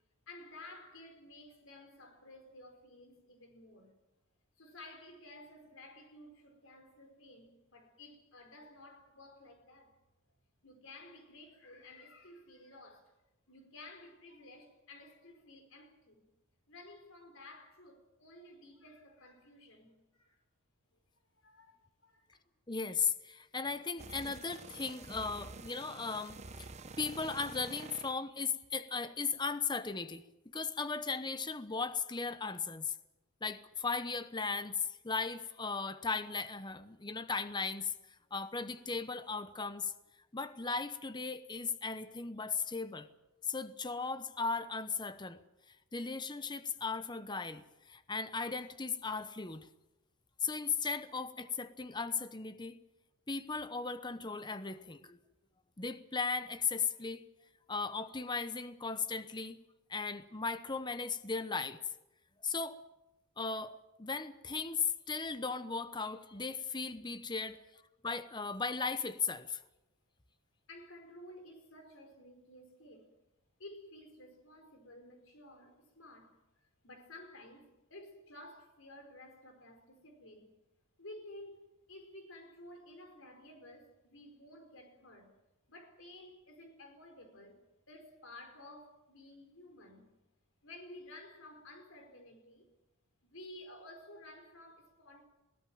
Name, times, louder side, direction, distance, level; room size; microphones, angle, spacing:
voice 1, 0.3-4.0 4.6-10.0 10.6-13.1 13.5-16.3 16.7-20.4 21.4-21.8 22.0-22.4 70.7-73.1 73.6-76.4 76.8-80.6 81.0-85.4 85.7-90.1 90.6-92.7 93.2-95.2, left 1 dB, 60° left, 4.9 m, -53 dB
voice 2, 22.7-26.7 27.0-30.2 30.5-32.9 33.4-37.9 38.3-39.9 40.3-43.1 43.4-45.4 45.9-49.7 50.4-52.8 53.3-55.2 55.8-57.2 57.7-59.6 59.9-61.8 62.4-62.8 63.4-67.6 68.0-69.6, left 4 dB, 20° left, 0.9 m, -37 dB
sound 1, 24.0-28.2, right 3 dB, 30° right, 0.8 m, -48 dB
22.0 x 16.0 x 9.0 m
head